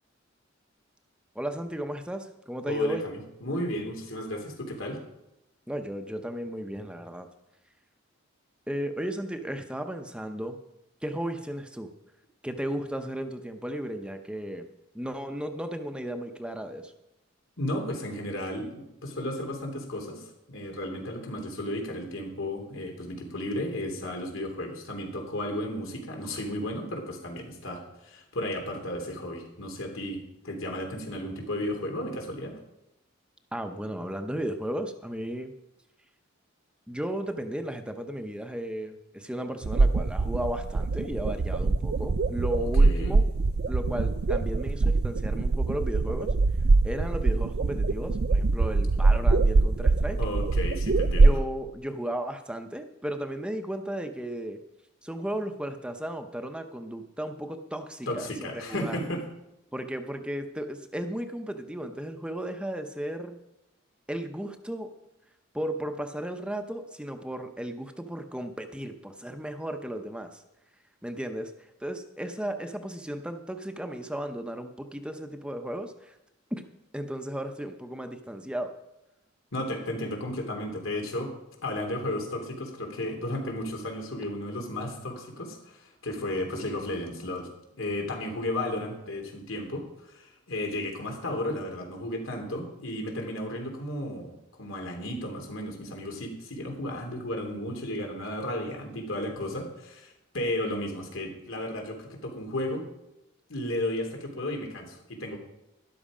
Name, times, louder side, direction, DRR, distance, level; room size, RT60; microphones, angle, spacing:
voice 1, 1.3-3.0 5.7-7.3 8.7-10.6 11.0-11.9 12.4-14.7 14.9-16.9 33.5-35.5 36.9-43.3 43.7-46.3 46.8-50.2 51.2-54.6 55.0-59.0 59.7-63.4 64.1-64.9 65.5-70.4 71.0-71.5 71.8-76.2 76.5-76.6 76.9-78.7, right 1 dB, 5° right, 7 dB, 0.7 m, -34 dB
voice 2, 2.7-5.0 17.6-32.5 42.6-43.1 50.2-51.3 58.1-59.2 79.5-81.3 81.6-87.5 87.8-94.3 94.6-102.9 103.5-105.4, left 1 dB, 90° left, 2 dB, 3.1 m, -34 dB
sound 1, 39.6-51.4, right 3 dB, 55° right, 0.5 m, -23 dB
12.5 x 11.0 x 5.0 m, 0.89 s
head